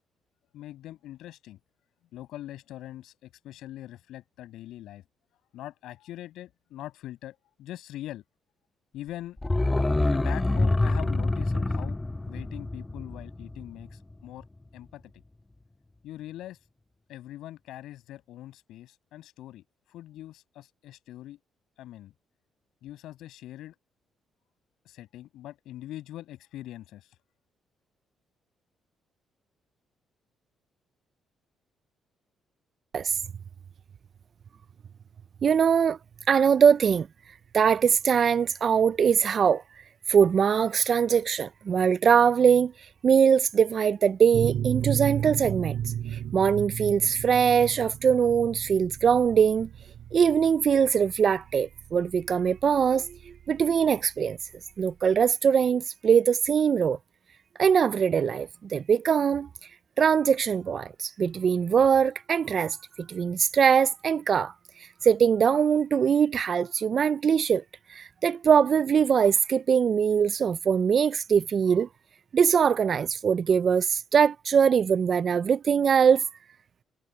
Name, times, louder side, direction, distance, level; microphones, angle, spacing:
voice 1, 0.5-1.6 2.1-5.0 5.5-8.2 8.9-9.4 10.1-12.0 12.3-14.5 14.7-15.0 16.0-16.6 17.1-21.4 21.8-22.1 22.8-23.8 24.8-27.1, left 13 dB, 85° left, 6.8 m, -42 dB
sound 1, 9.4-14.1 14.4-14.5, left 2 dB, 15° left, 1.1 m, -26 dB
voice 2, 35.4-36.0 36.3-37.1 37.5-39.6 40.1-49.7 50.1-54.4 54.8-57.0 57.6-59.7 60.0-67.6 67.9-71.9 72.3-76.2, right 7 dB, 50° right, 0.3 m, -22 dB
sound 2, 44.3-53.7, right 10 dB, 75° right, 2.1 m, -33 dB
cardioid pair, 90°, 0 cm